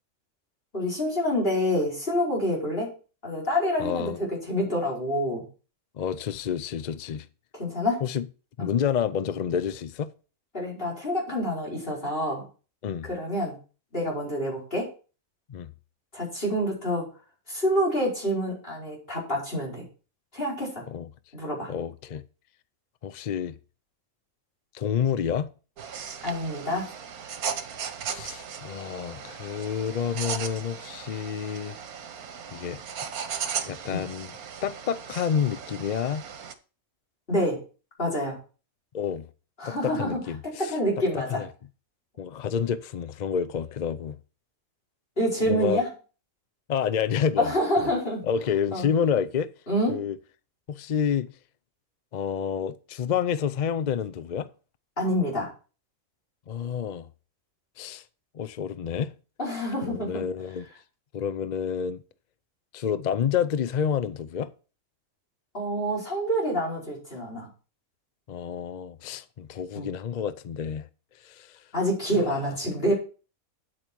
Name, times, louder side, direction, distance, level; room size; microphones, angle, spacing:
voice 1, 0.7-2.9 3.2-5.4 7.6-8.0 8.6-8.7 10.5-12.5 13.0-13.6 13.9-14.9 16.1-17.1 17.5-19.8 20.3-20.8 21.3-21.7 26.2-26.9 33.9-34.0 37.3-37.6 38.0-38.4 39.6-41.4 45.2-45.9 47.4-48.3 48.7-48.9 49.7-50.0 55.0-55.5 59.4-60.2 65.5-67.5 69.7-69.9 71.7-72.9, equal, 40° left, 5.3 m, -27 dB
voice 2, 3.8-4.2 6.0-7.3 8.0-8.3 8.6-10.1 12.8-13.1 15.5-15.7 20.9-21.1 21.7-22.2 23.0-23.5 24.7-25.5 28.1-31.8 32.5-32.8 33.7-34.3 34.6-36.2 38.9-39.3 39.6-40.7 41.1-41.5 42.2-44.2 45.5-45.8 46.7-47.5 48.2-49.5 49.9-50.2 50.7-51.3 52.1-54.5 56.5-57.1 57.8-58.0 58.3-59.1 59.8-60.7 61.1-62.0 62.7-64.5 68.3-70.9 71.2-71.6 72.1-72.6, left 8 dB, 65° left, 0.4 m, -29 dB
sound 1, 25.8-36.5, right 7 dB, 90° right, 1.5 m, -37 dB
8.8 x 8.8 x 4.6 m
omnidirectional pair, 1.5 m